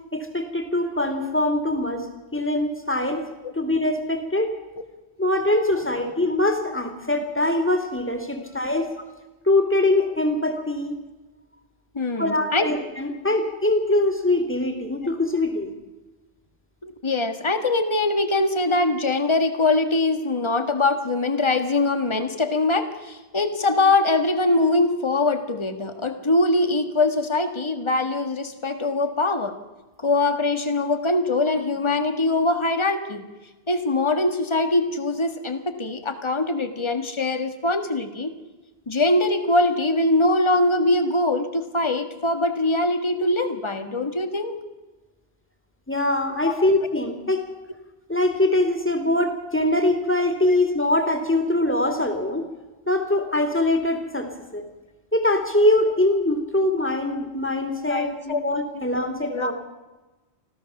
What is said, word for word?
expected to conform to masculine styles to be respected. Modern society must accept diverse leadership styles rooted in empathy, Hmm. I collaboration, and inclusivity. inclusivity. Yes, I think in the end we can say that gender equality is not about women rising or men stepping back. It's about everyone moving forward together. A truly equal society values respect over power, cooperation over control, and humanity over hierarchy. If modern society chooses empathy, accountability, and shared responsibility, gender equality will no longer be a goal to fight for but reality to live by, don't you think? Yeah, I feel same. Like, like it is about gender equality is not achieved through laws alone, not through isolated successes. It achieved in through mind mindset evolved alongside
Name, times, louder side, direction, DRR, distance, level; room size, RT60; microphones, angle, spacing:
voice 1, 0.1-2.1 2.3-3.2 3.5-4.5 5.2-8.9 9.5-11.0 12.2-15.7 45.9-47.4 48.1-52.4 52.9-54.6 55.1-59.5, left 1 dB, 10° left, 5 dB, 3.0 m, -23 dB
voice 2, 11.9-12.7 16.8-29.5 30.0-33.2 33.7-38.3 38.9-44.6 46.4-46.7 50.5-50.6 57.9-58.4 59.3-59.5, left 2 dB, 25° left, 8 dB, 1.7 m, -22 dB
26.0 x 16.0 x 7.2 m, 1.1 s
omnidirectional pair, 1.1 m